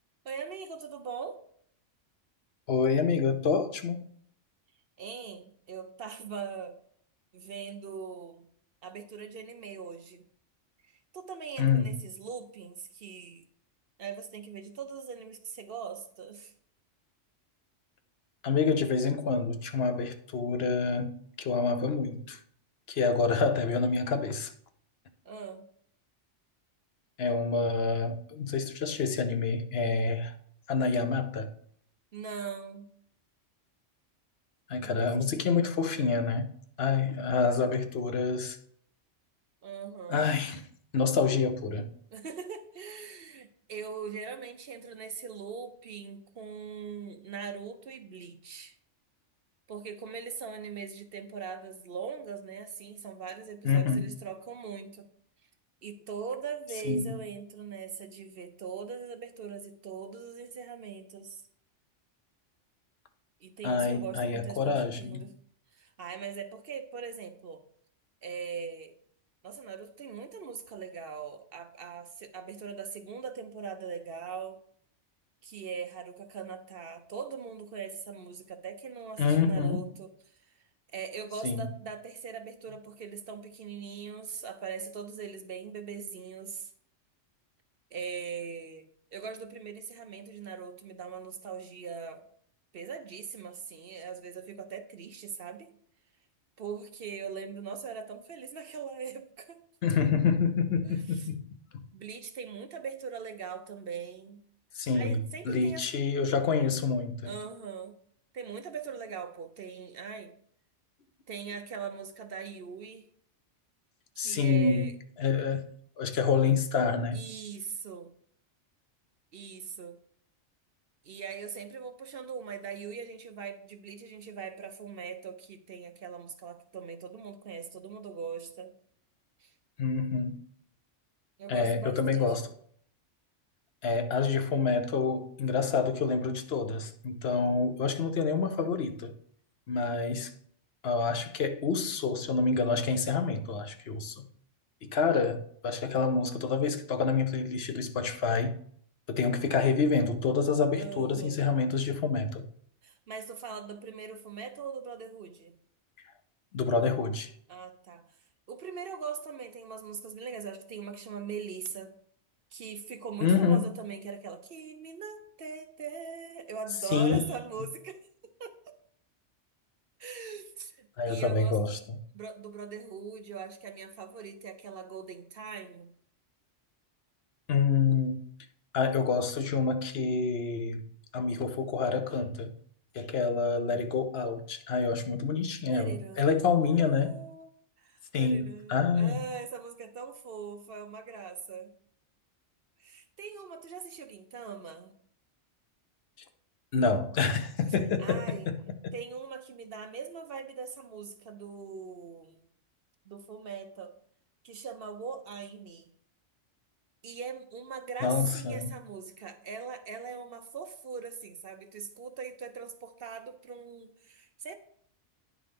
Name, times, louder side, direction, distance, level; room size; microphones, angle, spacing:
voice 1, 0.2-1.4 5.0-6.8 7.3-8.4 8.8-10.2 10.8-13.4 14.0-16.5 25.2-25.7 32.1-32.9 34.8-35.4 39.6-40.3 42.1-48.8 49.7-55.1 55.8-61.4 63.4-65.3 65.7-67.6 68.2-68.9 69.4-74.6 75.4-80.1 80.9-86.7 87.9-92.3 92.7-95.7 96.6-99.6 100.8-101.3 101.9-104.4 104.9-105.9 107.2-108.0 108.3-110.3 111.3-113.1 114.2-115.0 117.1-118.1 119.3-120.0 121.0-128.7 129.4-129.5 131.4-132.3 150.7-151.4 152.8-155.5 157.5-158.0 158.5-161.9 162.5-168.1 168.4-168.7 170.0-171.6 172.1-175.9 185.7-187.5 187.8-191.7 192.8-194.9 198.0-198.5 198.9-202.4 203.1-204.0 204.4-205.9 207.0-214.5, right 6 dB, 55° right, 0.8 m, -41 dB
voice 2, 2.7-4.0 11.6-11.9 18.4-22.4 22.9-24.5 27.2-30.4 30.7-31.5 34.7-36.5 36.8-38.6 40.1-40.6 40.9-41.9 53.6-54.0 56.9-57.1 63.6-65.3 79.2-79.8 81.4-81.7 99.8-101.4 104.7-107.3 114.2-114.9 115.2-115.7 116.0-117.2 129.8-130.4 131.5-132.5 133.8-139.1 139.7-140.3 140.8-144.2 144.8-148.6 149.1-152.4 156.5-157.3 163.2-163.6 166.9-167.2 171.0-172.0 177.5-178.2 178.7-180.8 181.1-182.5 182.9-187.2 188.1-189.2 196.7-198.6 208.0-208.7, left 5 dB, 60° left, 0.9 m, -27 dB
9.8 x 3.7 x 5.1 m
omnidirectional pair, 1.2 m